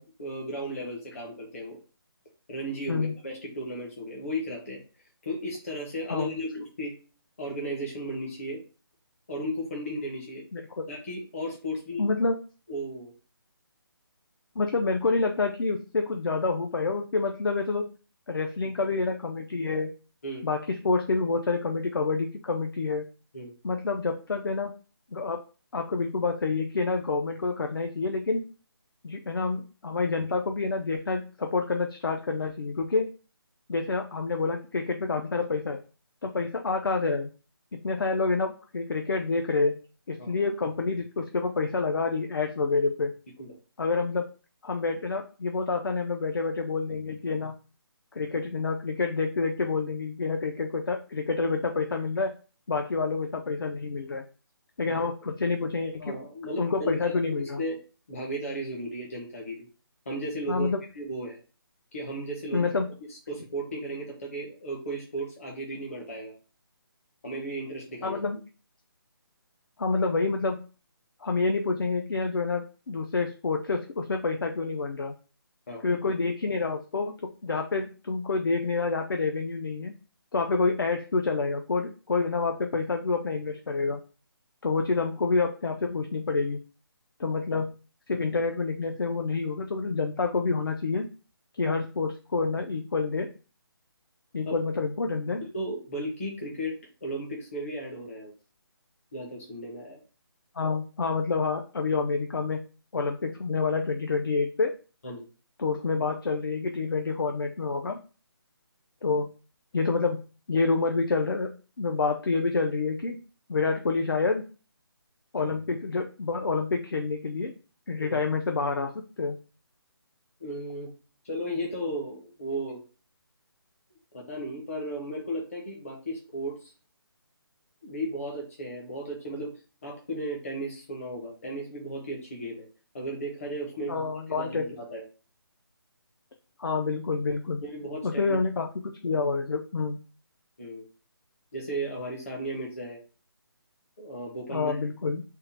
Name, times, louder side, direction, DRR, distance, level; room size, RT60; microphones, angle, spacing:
voice 1, 0.2-1.8 2.5-4.8 5.2-6.9 7.4-8.6 9.3-10.5 10.9-12.1 12.7-13.1 20.2-20.5 23.3-23.5 40.2-40.3 43.4-43.5 56.0-57.8 58.1-59.7 60.1-61.4 61.9-62.7 63.1-66.3 67.2-68.2 75.7-75.8 94.5-94.6 95.5-96.7 97.0-98.3 99.1-100.0 105.0-105.3 118.0-118.2 120.4-120.9 121.2-122.8 124.1-126.7 127.8-129.5 129.8-132.7 132.9-134.0 134.4-135.0 137.6-138.4 140.6-140.8 141.5-143.0 144.0-144.8, right 1 dB, 35° left, -1 dB, 0.8 m, -35 dB
voice 2, 10.5-10.8 12.0-12.4 14.6-17.9 18.3-19.9 20.4-23.0 23.6-24.7 25.1-25.4 25.7-28.5 29.0-33.1 33.7-35.8 36.2-37.3 37.7-39.8 40.1-43.1 43.8-44.3 44.6-47.5 48.1-52.3 52.7-54.2 54.8-56.2 56.6-57.6 60.5-60.8 62.5-62.9 68.0-68.4 69.8-70.6 71.2-75.1 75.8-79.9 80.3-84.0 84.6-86.6 87.2-87.7 88.1-91.1 91.6-93.3 94.3-95.4 100.6-102.6 102.9-104.7 105.6-108.0 109.0-109.3 109.7-110.2 110.5-113.2 113.5-114.4 115.3-117.5 117.9-118.9 119.2-119.4 133.9-134.7 136.6-137.6 138.0-140.0 144.5-145.2, left 4 dB, 65° left, 4 dB, 0.5 m, -28 dB
3.6 x 2.2 x 4.0 m, 0.36 s
hypercardioid pair, 170°, 13 cm